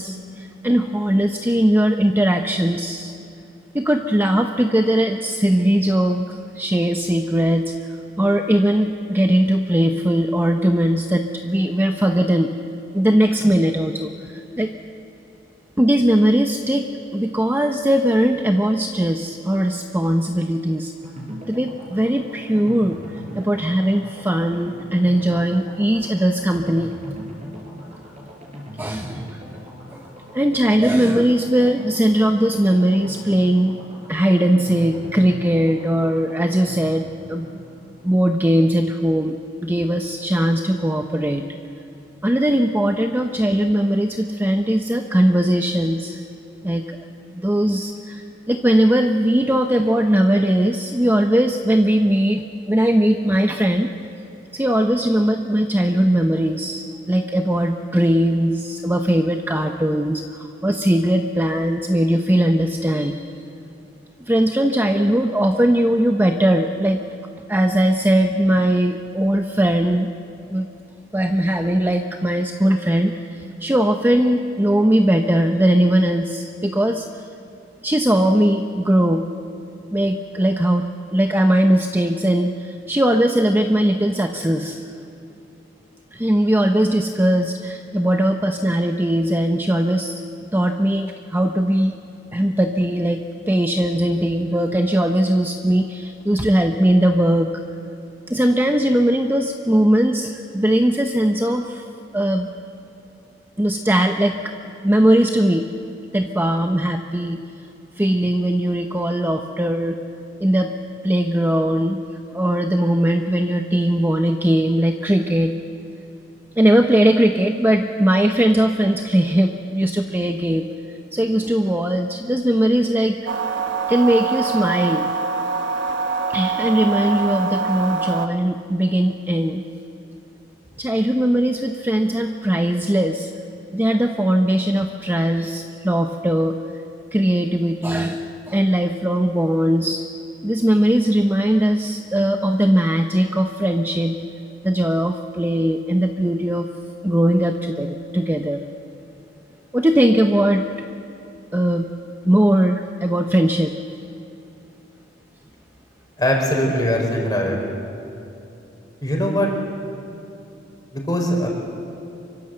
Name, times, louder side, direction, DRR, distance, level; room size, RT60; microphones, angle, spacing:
voice 1, 0.0-3.1 3.7-7.7 8.2-12.5 12.9-14.7 15.8-16.9 17.1-20.9 21.4-26.9 28.8-29.4 29.9-30.0 30.3-33.8 34.1-37.5 38.0-41.5 42.2-46.2 46.6-47.0 47.3-53.9 54.5-63.3 64.2-67.0 67.5-70.1 70.5-70.7 71.1-77.2 77.8-79.3 79.9-84.9 86.1-90.2 90.5-92.0 92.3-97.5 98.3-101.8 102.1-102.5 103.6-104.5 104.8-105.7 106.1-107.4 108.0-110.0 110.4-110.7 111.0-112.0 112.3-115.5 116.6-123.2 123.9-125.1 126.3-129.6 130.8-133.3 133.7-136.5 137.1-140.1 140.4-144.2 144.6-146.7 147.0-148.6 149.7-150.6 151.5-151.9 152.2-153.7, right 1 dB, 10° right, 4 dB, 0.8 m, -19 dB
sound 1, 21.0-39.6 39.9-40.0 40.3-40.4, equal, 40° right, 5.8 m, -39 dB
sound 2, 123.3-128.3, right 4 dB, 70° right, 1.5 m, -24 dB
voice 2, 156.2-157.6 159.0-159.5 160.9-161.5, equal, 20° left, 1 dB, 4.9 m, -21 dB
25.0 x 24.0 x 7.9 m, 2.8 s
head